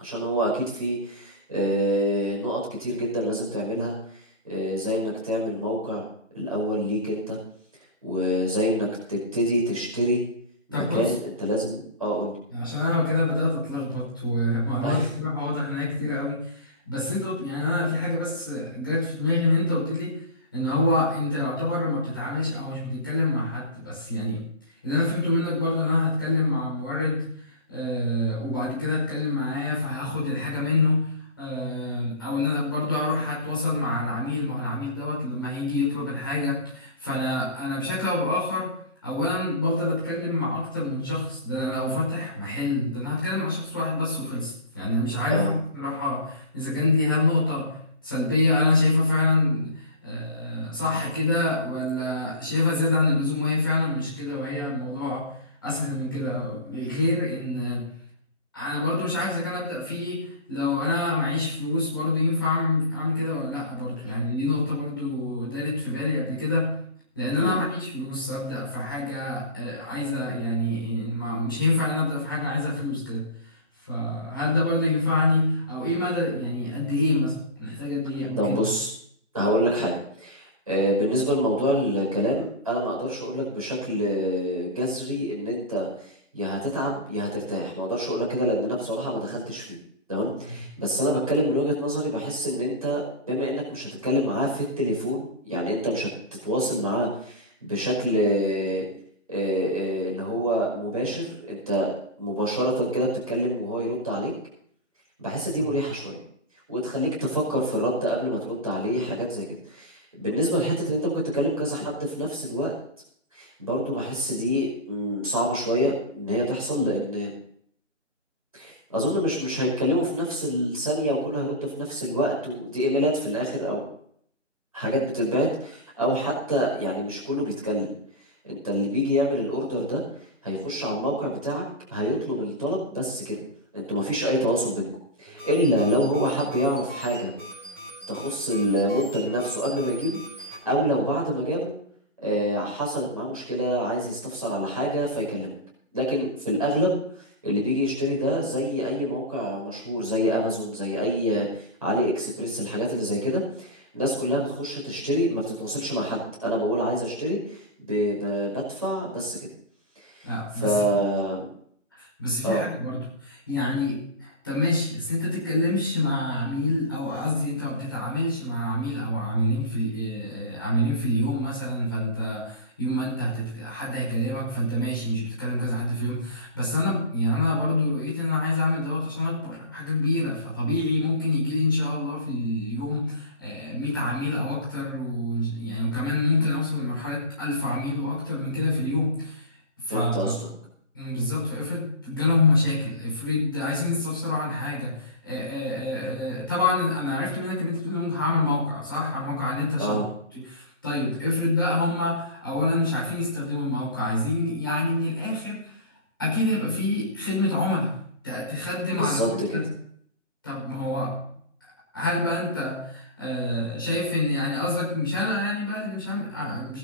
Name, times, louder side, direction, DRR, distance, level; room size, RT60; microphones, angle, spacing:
voice 1, 0.0-3.9 4.4-6.0 6.3-7.4 8.0-10.2 10.7-12.3 14.8-15.1 45.3-45.5 64.1-64.2 67.4-67.6 78.4-78.9 79.3-89.8 90.1-96.1 96.4-98.9 99.3-101.9 102.2-104.3 105.2-106.2 106.7-112.7 113.3-117.3 118.5-123.8 124.7-127.9 128.4-130.0 130.4-131.6 131.9-133.4 133.7-134.9 135.2-137.3 138.1-141.7 142.2-145.5 145.9-147.0 147.4-159.4 160.0-160.1 160.5-161.5 162.4-162.6 189.9-190.4 199.8-200.1 208.9-209.6, equal, 30° right, -5 dB, 5.3 m, -26 dB
voice 2, 10.7-11.1 12.5-20.2 20.5-24.5 24.8-27.2 27.7-38.7 39.0-55.4 55.6-57.9 58.5-66.8 67.2-73.3 73.9-78.8 90.5-90.7 160.2-161.0 161.9-189.4 189.8-190.4 190.9-200.0 200.3-205.7 206.2-209.7 210.4-211.2 211.9-216.8, left 2 dB, 15° left, -8 dB, 5.4 m, -26 dB
sound 1, 135.2-140.6, right 1 dB, 10° right, 6.4 m, -41 dB
18.0 x 12.0 x 4.2 m, 0.63 s
figure-of-eight pair, 170°, 38 cm